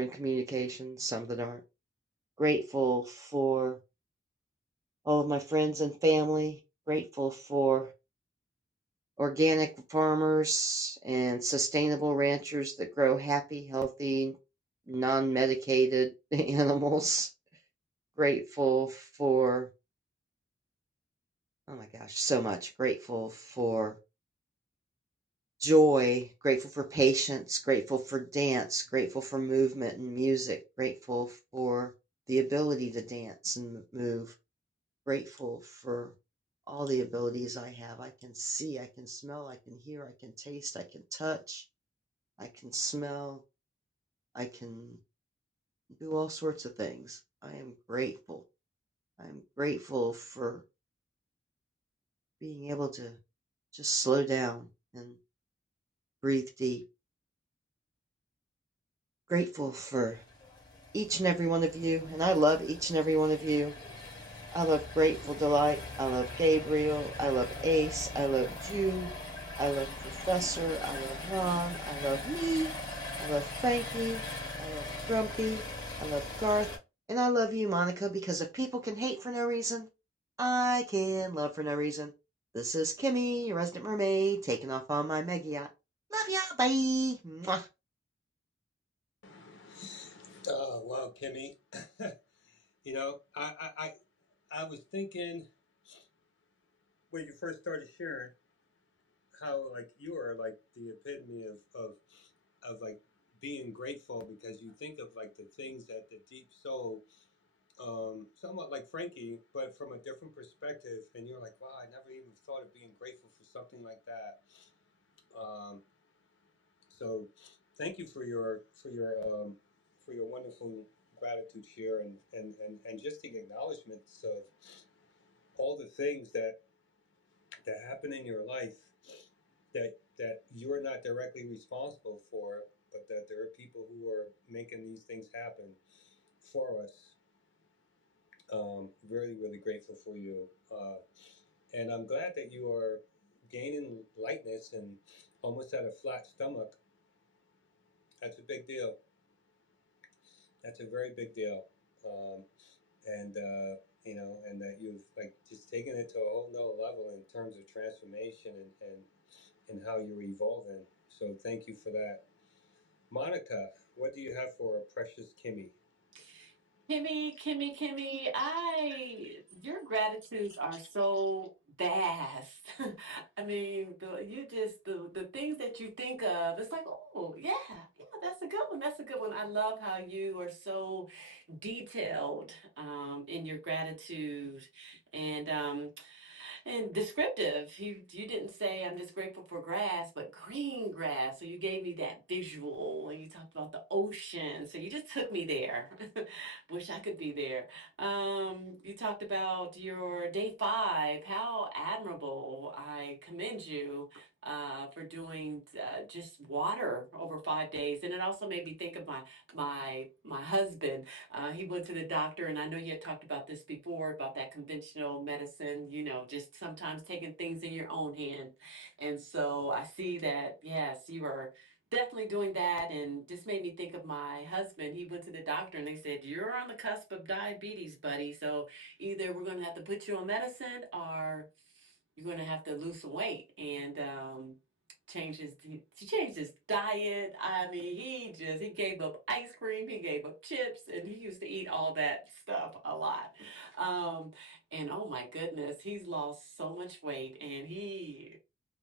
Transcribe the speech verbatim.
in communication, some that aren't. Grateful for all of my friends and family. Grateful for organic farmers and sustainable ranchers that grow happy, healthy, non-medicated animals. Grateful for, oh my gosh, so much. Grateful for joy, grateful for patience, grateful for dance, grateful for movement and music, grateful for the ability to dance and move, grateful for all the abilities I have. I can see, I can smell, I can hear, I can taste, I can touch, I can smell, I can do all sorts of things. I am grateful. I am grateful for being able to just slow down and breathe deep. Grateful for each and every one of you, and I love each and every one of you. I love Grateful Delight. I love Gabriel. I love Ace. I love Jew. I love Professor. I love Ron. I love me. I love Frankie. I love Grumpy. I love Garth. And I love you, Monica, because if people can hate for no reason, I can love for no reason. This is Kimmy, your resident mermaid, taking off on my mega yacht. Love ya, bye. Mwah. Uh, wow, Kimmy. You know, I, I, I, I was thinking when you first started sharing how, like, you are like the epitome of, of, of like being grateful, because you think of like the things that the deep soul, um, somewhat like Frankie, but from a different perspective. And you're like, wow, I never even thought of being grateful for something like that. Um, so thank you for your, for your, um, for your wonderful gratitude share, and, and, and, and just the acknowledgments of all the things that that happen in your life that that you're not directly responsible for, but that there are people who are making these things happen for us. Um, really, really grateful for you. Uh, and I'm glad that you are gaining lightness and almost at a flat stomach. That's a big deal. That's a very big deal, um, and uh, you know, and that you've like just taken it to a whole nother level in terms of transformation and and, and how you're evolving. So thank you for that, Monica. What do you have for a precious Kimmy? Kimmy, Kimmy, Kimmy, I your gratitudes are so vast. I mean, the, you just the the things that you think of, it's like, oh yeah, yeah, that's a good one. That's a good one. I love how you are so detailed um, in your gratitude and um, and descriptive. You you didn't say I'm just grateful for grass, but green grass. So you gave me that visual, and you talked about the ocean. So you just took me there. Wish I could be there. Um, you talked about your day five. How admirable! I commend you uh, for doing uh, just water over five days, and it also made me think of my my my husband. Uh, he went to the doctor, and I know you had talked about this before about that conventional medicine. You know, just sometimes taking things in your own hand. And so I see that, yes, you are definitely doing that, and just made me think of my husband. He went to the doctor and they said, you're on the cusp of diabetes, buddy. So either we're going to have to put you on medicine or you're going to have to lose some weight. And um, change his, he changed his diet. I mean, he just, he gave up ice cream, he gave up chips, and he used to eat all that stuff a lot. Um, and oh my goodness, he's lost so much weight, and he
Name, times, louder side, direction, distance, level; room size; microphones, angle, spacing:
voice 1, 0.0-1.6 2.4-3.8 5.1-6.6 6.9-7.9 9.2-14.4 14.9-17.3 18.2-19.7 21.7-23.9 25.6-31.9 32.3-34.3 35.1-36.1 36.7-41.6 42.4-43.4 44.3-45.0 46.0-48.4 49.2-50.6 52.4-53.1 53.7-54.7 54.9-55.1 56.2-56.8 59.3-60.2 60.9-63.7 64.5-69.1 69.6-72.7 73.2-74.2 74.6-75.6 76.0-76.7 77.1-79.9 80.4-82.1 82.5-85.7 86.1-87.7, right 2 dB, 15° right, 0.4 m, -30 dB
sound 1, 60.1-76.8, left 2 dB, 25° left, 0.8 m, -41 dB
voice 2, 89.2-92.2 92.8-93.9 94.5-95.5 95.9-96.0 97.1-98.3 99.3-102.3 102.6-103.0 103.4-107.0 107.8-113.1 113.5-114.7 115.3-115.8 116.9-118.6 118.8-119.5 120.1-120.8 121.2-124.9 125.5-126.5 127.5-128.7 129.0-129.3 129.7-129.9 130.2-132.6 132.9-136.1 136.4-137.1 138.5-139.8 140.1-141.4 141.7-143.0 143.5-146.7 148.2-148.9 150.2-151.6 152.0-152.7 153.0-153.8 154.0-159.0 159.3-160.8 161.1-162.2 163.1-163.7 164.0-165.7, left 2 dB, 85° left, 0.7 m, -39 dB
voice 3, 166.1-166.5 166.9-171.5 171.8-231.5 232.2-234.6 235.1-248.4, right 3 dB, 85° right, 0.9 m, -36 dB
2.4 x 2.2 x 3.2 m
head